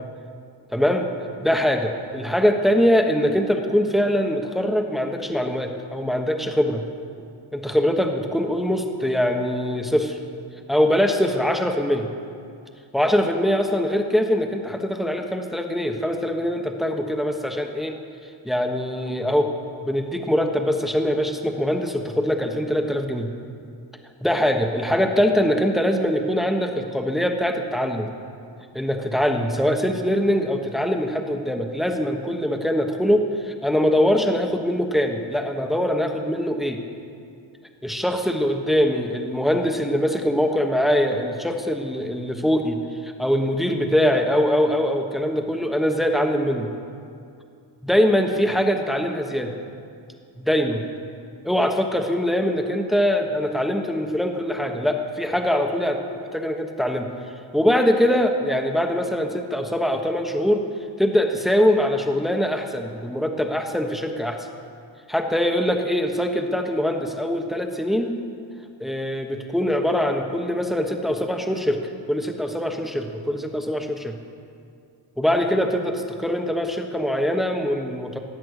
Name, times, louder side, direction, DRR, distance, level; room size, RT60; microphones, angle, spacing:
voice 1, 0.7-1.1 1.4-6.8 7.5-10.2 10.7-12.1 12.9-18.0 18.4-19.5 19.8-23.3 24.2-28.1 28.7-36.8 37.8-42.8 43.0-46.7 47.8-49.6 50.4-50.9 51.4-56.0 56.3-57.1 57.5-60.7 61.0-64.5 65.1-68.2 68.8-71.8 72.1-74.1 75.2-78.2, equal, ahead, 4 dB, 1.2 m, -22 dB
15.5 x 8.4 x 6.6 m, 2.4 s
cardioid pair, 90°, 46 cm